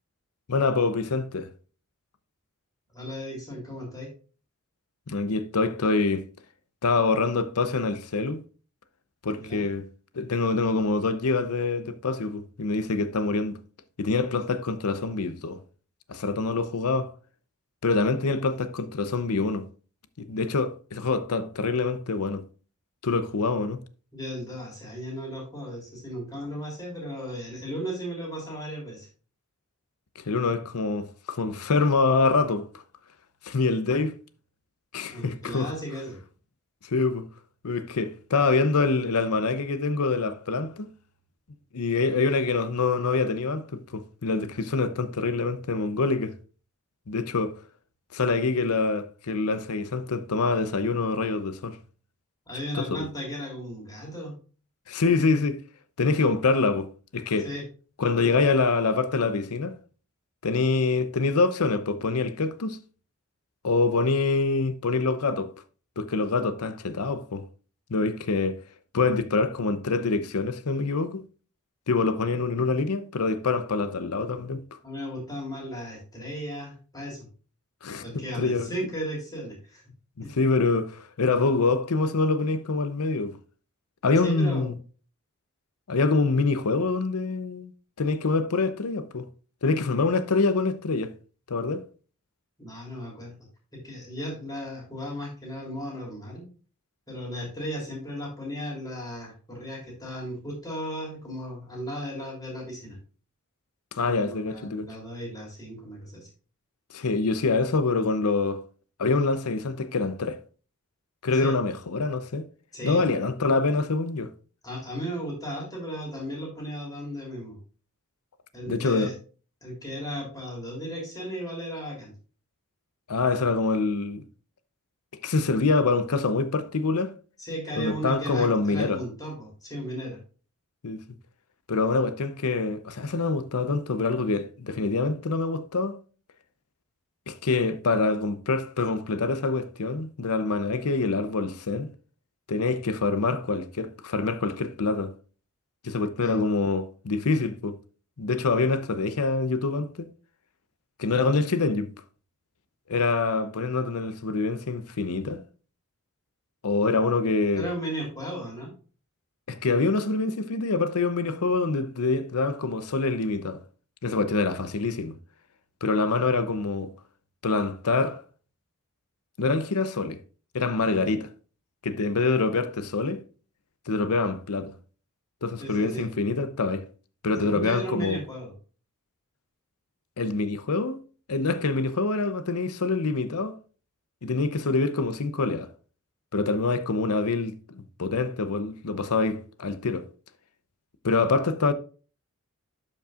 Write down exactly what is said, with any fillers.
Buena, pues Vicente. Hola Dixon, ¿cómo estáis? Aquí estoy, estoy. Estaba borrando espacio en el celu ¿Ya? porque tengo, tengo como dos gigas de, de espacio pues, y me dice que está muriendo. Y tenía el Plantas contra Zombies dos. Hace rato no lo jugaba, pero también tenía el Plantas contra Zombies uno. Y de hecho, ese juego está terriblemente bueno. Tú lo has jugado, ¿no? Yo el dos hace años no lo juego, eso sí, nunca me lo pasé, pero el, el uno sí me lo he pasado varias veces. Que el uno es como, como enfermo a rato. Ni el Dave. Un Es como. clásico ese. Sí, pues. Es que estaba viendo el, el almanaque que tengo de las plantas. Y hay, hay una que no, no, no había tenido antes, pues, y las descripciones están terriblemente mongólicas. De hecho, sale aquí que la, que el lanzaguisante tomaba desayuno de rayos de sol. Había una Chistoso, planta pues. que era como un gato. Sí, sí, sí. Tenéis que comprarla, pues. Es que Sí, cuando llegáis a la, la parte de la piscina, tenéis, tenéis dos opciones, pues ponía el cactus o poní, poní los gatos, pues. Porque los gatos están chetados, pues. ¿No veis que pueden disparar como en tres direcciones, si no me equivoco? Tipo, los ponían en, un- en una línea, pero disparan para las de al lado también, pues. a mí me gustaban más las estrellas, para eso. Porque iban en Estrella. cinco direcciones. Sí, pero era poco óptimo si no lo ponéis como al medio, po. Había Sí, pero un, había como un minijuego donde tenéis que poner puras estrellas, pues. Tenéis que formar una estrella con estrellas, ¿te acuerdas? no, no me acuerdo. Es que yo la jugaba más que nada al modo normal, pero las estrellas siempre las ponía en las corridas que estaban justo como al lado de la, de la piscina. Ah, ya, Como te cacho, te la, la cacho. dos y la cinco una cosa así. Sí, yo hacía eso, pero con los... Había un lanzaguisantes que eran tres. Creo que era una Sí, mejora, no sé. No sí. valía tanto la pena, según yo. A, a mí me gustaba arte, pero también los ponía donde mismo. De El hecho, de el que era para dos direcciones igual era bacán. ah, ese era como el... Es que se servía para un caso muy particular, Sí, es que había donde uno estaban que como era, los era como mineros. un topo, sí, un minero. Sí, sí. Pero una cuestión que, o sea, eso no me gustaba tanto, pero algo que definitivamente no me gustaba es que para comprar, para completar esa cuestión del almanaque y el árbol Zen, tenéis que farmar cualquier, farmear cualquier plata. Y esa cuestión era Ah, como difícil, pues. De hecho, había una estrategia en YouTube antes, que no era con el cheat engine, po. Era poniéndote en la supervivencia infinita, o era uno era un que minijuego, ¿no? es que había una supervivencia infinita y aparte había un minijuego donde te, te daban como soles limitados. Esa cuestión era facilísima. Pero la mano era como plantar, no eran girasoles, eran margaritas. Que te- en vez de dropearte soles, te dropeaban plata. Entonces Sí, sí, supervivencia sí. infinita estaba ahí. Pero te Según yo dropeaban era un como minijuego. el minijuego. eh, No es que el minijuego era cuando teníais soles limitados y teníais que sobrevivir como cinco oleadas. Pero también es como una build potente, pues lo pasabais al tiro. Pero aparte estaba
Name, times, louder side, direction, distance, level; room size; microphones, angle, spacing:
voice 1, 0.5-1.5 5.1-6.3 6.8-8.4 9.2-9.9 10.1-13.6 14.0-15.6 16.1-17.1 17.8-19.7 20.2-22.4 23.0-23.8 30.3-32.7 33.4-34.2 34.9-35.7 36.8-37.2 37.6-40.9 41.7-46.3 47.1-47.5 48.1-51.8 52.7-53.0 54.9-55.6 56.0-57.5 58.0-59.7 60.4-62.8 63.6-65.5 66.0-67.5 67.9-68.6 68.9-71.2 71.9-74.6 77.8-78.0 78.4-78.7 80.2-83.3 84.0-84.7 85.9-87.7 88.0-89.3 89.6-91.1 91.5-91.8 103.9-104.9 106.9-108.6 109.0-110.4 111.2-112.5 112.8-114.3 118.7-119.1 123.1-124.2 125.2-127.1 127.7-129.0 130.8-131.0 131.7-136.0 137.3-141.9 142.5-145.1 145.8-147.8 148.2-150.1 151.0-151.9 152.9-155.4 156.6-157.6 159.5-163.6 164.0-165.1 165.8-166.9 167.4-168.2 169.4-170.2 170.5-171.3 171.8-173.2 173.9-174.7 175.4-176.9 177.2-178.2 180.2-181.0 181.3-183.6 184.2-185.7 186.3-190.1 191.0-191.7, left 3 dB, 80° left, 0.7 m, -25 dB
voice 2, 2.9-4.1 9.4-9.6 24.1-29.1 33.9-34.0 35.1-36.2 52.5-54.3 57.4-57.6 74.8-77.3 78.0-79.8 80.2-80.3 84.2-84.7 92.6-93.3 93.7-96.5 97.1-103.0 104.0-106.3 111.3-111.5 112.7-113.0 114.6-117.6 118.5-119.1 119.6-122.1 127.4-130.2 146.2-146.4 157.5-158.7 175.6-176.0 177.4-178.5, equal, 15° left, 3.1 m, -35 dB
11.5 x 5.4 x 2.4 m
head